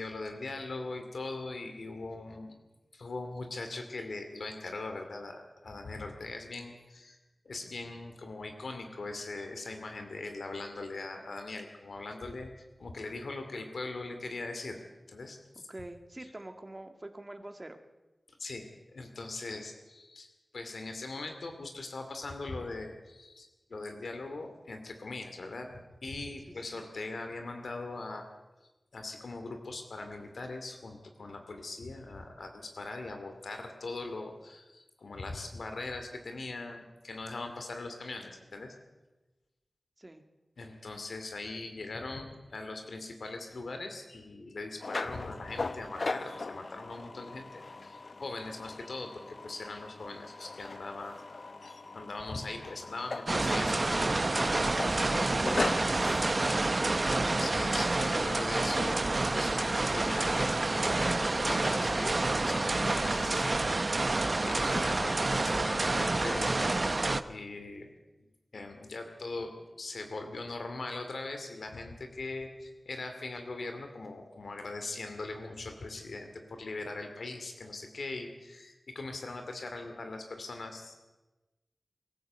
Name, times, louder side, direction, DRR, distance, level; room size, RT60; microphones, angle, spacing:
voice 1, 0.0-2.6 2.9-7.2 7.4-12.5 12.8-14.8 15.1-15.6 16.2-16.3 18.4-28.2 28.9-38.7 40.6-51.2 51.6-54.0 55.5-55.7 57.0-59.0 59.3-63.5 64.4-67.0 67.3-67.9 68.5-81.1, left 3 dB, 90° left, 6 dB, 2.6 m, -41 dB
voice 2, 15.7-17.8 26.7-26.8 40.0-40.2 54.3-55.9, right 1 dB, 25° right, 7 dB, 2.0 m, -45 dB
sound 1, 44.8-56.3, left 3 dB, 65° left, 0.9 m, -39 dB
sound 2, 53.3-67.2, right 2 dB, 45° right, 0.9 m, -28 dB
23.5 x 14.0 x 8.1 m, 1.1 s
wide cardioid pair, 70°, 0 cm